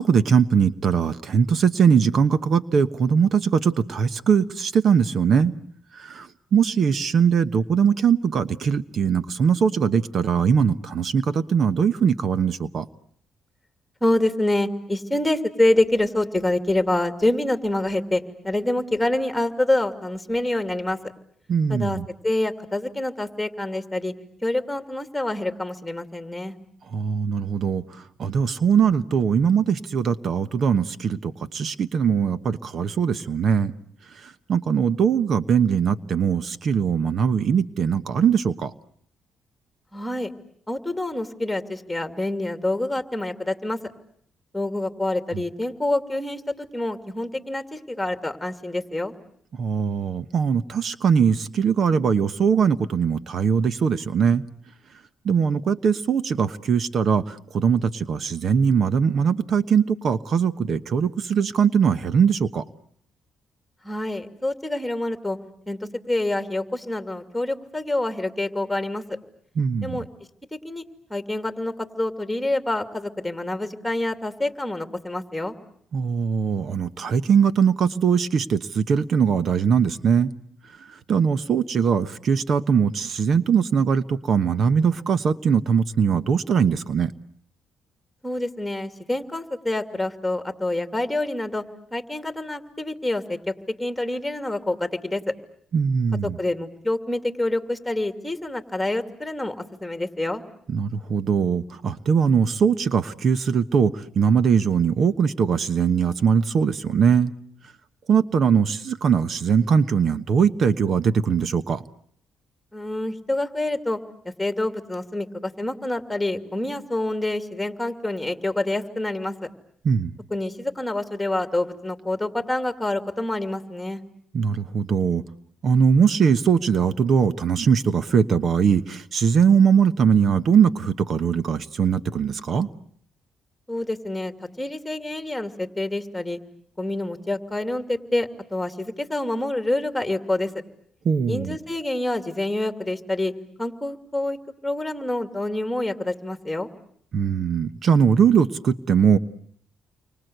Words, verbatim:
こでキャンプに行ったらテント設営に時間がかかって子供たちがちょっと退屈してたんですよね。もし一瞬でどこでもキャンプができるっていうなんかそんな装置ができたら今の楽しみ方っていうのはどういうふうに変わるんでしょうか？そうですね。一瞬で設営できる装置ができれば、準備の手間が減って、誰でも気軽にアウトドアを楽しめるようになります。うただ、ん。設営や片付けの達成感でしたり、協力の楽しさは減るかもしれませんね。ああ、なるほど。あ、ではそうなると今まで必要だったアウトドアのスキルとか知識っていうのもやっぱり変わりそうですよね。なんかあの道具が便利になってもスキルを学ぶ意味ってなんかあるんでしょうか？はい。アウトドアのスキルや知識や便利な道具があっても役立ちます。道具が壊れたり、天候が急変した時も基本的な知識があると安心ですよ。あー、まあ、あの確かにスキルがあれば予想外のことにも対応できそうですよね。でもあのこうやって装置が普及したら子どもたちが自然に学ぶ学ぶ体験とか家族で協力する時間っていうのは減るんでしょうか？はい。装置が広まると、テント設営や火起こしなどの協力作業は減る傾向があります。うん。でも、意識的に体験型の活動を取り入れれば、家族で学ぶ時間や達成感も残せますよ。あー、あの体験型の活動を意識して続けるっていうのが大事なんですね。であの装置が普及した後も自然とのつながりとか学びの深さっていうのを保つにはどうしたらいいんですかね？そうですね。自然観察やクラフト、あと野外料理など、体験型のアクティビティを積極的に取り入れるのが効果的です。う家族ん。で目標を決めて協力したり、小さな課題を作るのもおすすめですよ。なるほど。あ、ではあの装置が普及すると今まで以上に多くの人が自然に集まりそうですよね。こうなったらあの静かな自然環境にはどういった影響が出てくるんでしょうか？うーん、人が増えると野生動物の住処が狭くなったり、ゴミや騒音で自然環境に影響が出やすくなります。うん。特に静かな場所では動物の行動パターンが変わることもありますね。なるほど。あのもし装置でアウトドアを楽しむ人が増えた場合、自然を守るためにはどんな工夫とかルールが必要になってくるんですか？そうですね。立ち入り制限エリアの設定でしたり、ゴミの持ち帰りの徹底、あとは静けさを守るルールが有効です。ほ人数う。制限や事前予約でしたり、観光教育プログラムの導入も役立ちますよ。うん。じゃああのルールを作っても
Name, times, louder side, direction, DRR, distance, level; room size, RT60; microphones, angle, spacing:
voice 1, 0.0-5.5 5.9-12.9 21.5-22.1 26.9-27.8 28.2-33.7 34.2-38.7 49.6-54.4 55.2-62.6 69.6-70.0 75.9-80.3 81.1-87.1 95.7-96.4 100.7-107.3 108.1-111.8 119.8-120.1 124.3-125.2 125.6-132.7 141.0-141.6 147.1-149.2, right 6 dB, 55° right, 13 dB, 1.1 m, -21 dB
voice 2, 14.0-21.0 21.7-22.0 22.2-24.1 24.4-26.5 39.9-40.3 40.7-43.8 44.5-49.1 63.8-65.4 65.7-65.8 66.1-69.0 69.8-70.0 70.5-70.8 71.1-75.5 88.2-91.6 91.9-93.5 93.8-95.2 96.2-100.4 112.7-114.0 114.4-119.3 120.3-124.0 133.7-136.4 136.8-140.5 141.3-143.3 143.6-144.4 144.6-146.7, left 1 dB, 5° left, 8 dB, 2.7 m, -26 dB
30.0 x 24.5 x 8.0 m, 0.65 s
cardioid pair, 90°, 0 cm